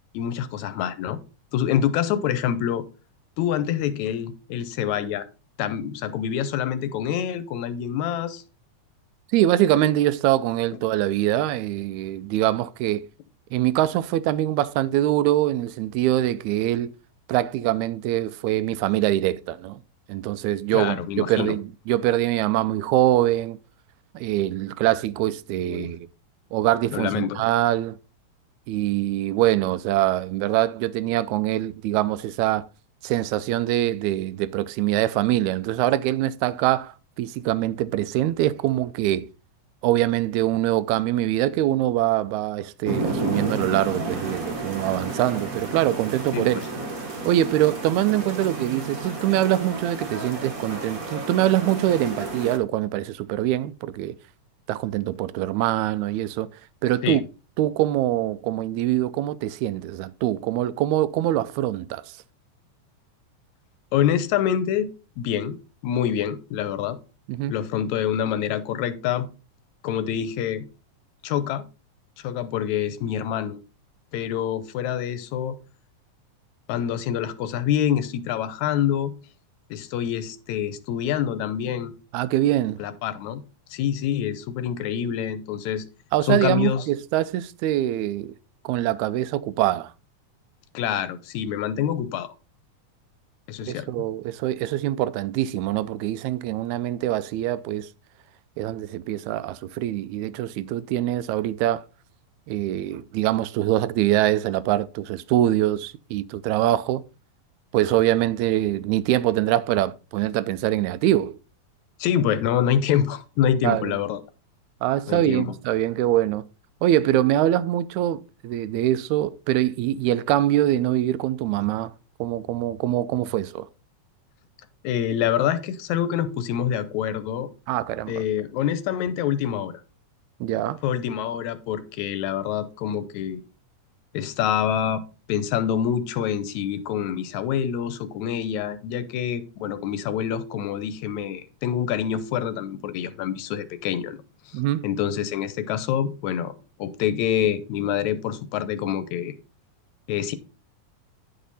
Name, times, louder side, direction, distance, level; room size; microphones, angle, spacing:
voice 1, 0.1-1.2 1.5-2.9 3.4-5.3 5.6-8.4 20.7-21.6 25.7-25.9 26.9-27.4 46.3-46.6 57.0-57.2 63.9-64.9 65.2-65.6 65.8-67.0 67.5-69.3 69.8-70.7 71.2-71.7 72.2-73.6 74.1-75.6 76.7-79.1 79.7-81.9 82.8-83.4 83.7-85.8 86.3-86.8 90.7-92.3 93.5-93.9 112.0-114.2 115.1-115.5 124.8-127.5 128.1-129.8 130.8-133.4 134.1-135.0 135.3-144.2 144.5-146.5 146.8-149.4 150.1-150.4, left 9 dB, 75° left, 2.0 m, -26 dB
voice 2, 9.3-13.0 13.5-16.9 17.3-19.8 20.1-23.6 24.1-26.1 26.5-28.0 28.7-32.7 33.0-39.3 39.8-46.6 47.3-54.2 54.7-56.5 56.8-57.2 57.6-62.2 67.3-67.5 82.1-82.8 86.1-88.4 88.6-89.9 93.7-97.9 98.6-101.8 102.5-107.0 107.7-111.4 113.6-114.0 114.8-116.4 116.8-121.9 122.2-123.7 127.7-128.2 130.4-130.8 144.5-144.9, right 13 dB, 80° right, 1.8 m, -23 dB
sound 1, 42.9-52.6, right 2 dB, 40° right, 1.4 m, -31 dB
10.0 x 5.2 x 4.1 m
omnidirectional pair, 3.5 m